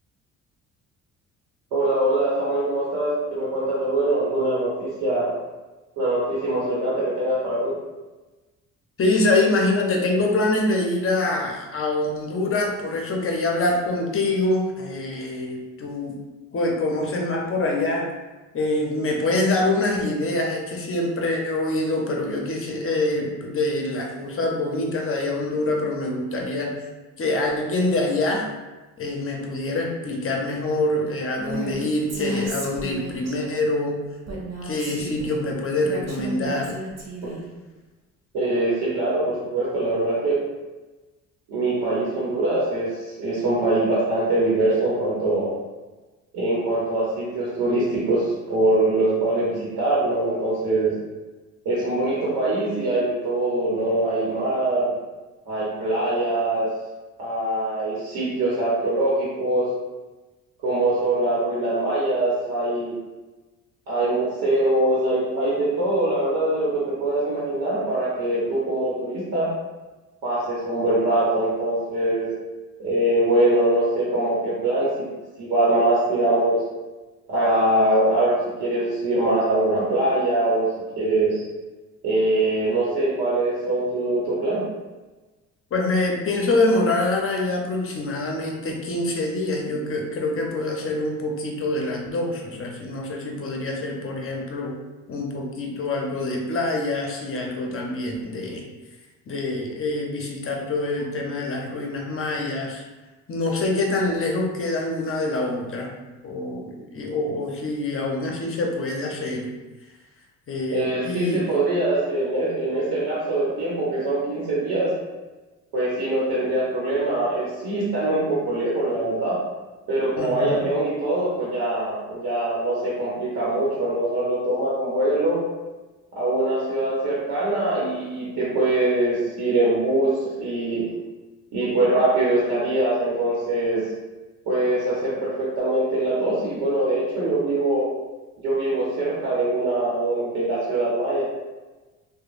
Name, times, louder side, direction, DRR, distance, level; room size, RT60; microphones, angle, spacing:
voice 1, 1.7-5.3 6.0-7.7 38.3-40.4 41.5-45.5 46.3-51.0 51.6-54.9 55.5-56.7 57.2-59.7 60.6-62.9 63.9-69.5 70.2-72.3 72.8-75.1 75.4-76.6 77.3-80.7 81.0-81.4 82.0-84.6 110.7-114.9 115.7-119.4 119.9-125.4 126.2-130.8 131.5-133.9 134.5-137.9 138.4-141.2, right 1 dB, 80° right, -6 dB, 0.9 m, -23 dB
voice 2, 9.0-16.2 16.5-18.1 18.5-26.8 27.2-28.5 29.0-34.0 34.6-36.8 85.7-94.8 95.1-98.6 99.3-102.8 103.3-105.9 106.2-109.5 110.5-111.4 120.2-120.7, left 2 dB, 40° left, 0 dB, 0.7 m, -25 dB
Female speech woman speaking, 31.4-31.7 32.1-33.4 34.3-35.4 35.8-37.5, right 1 dB, 45° right, 0.8 m, -33 dB
3.0 x 2.2 x 2.5 m, 1.2 s
supercardioid pair, 70°, 36 cm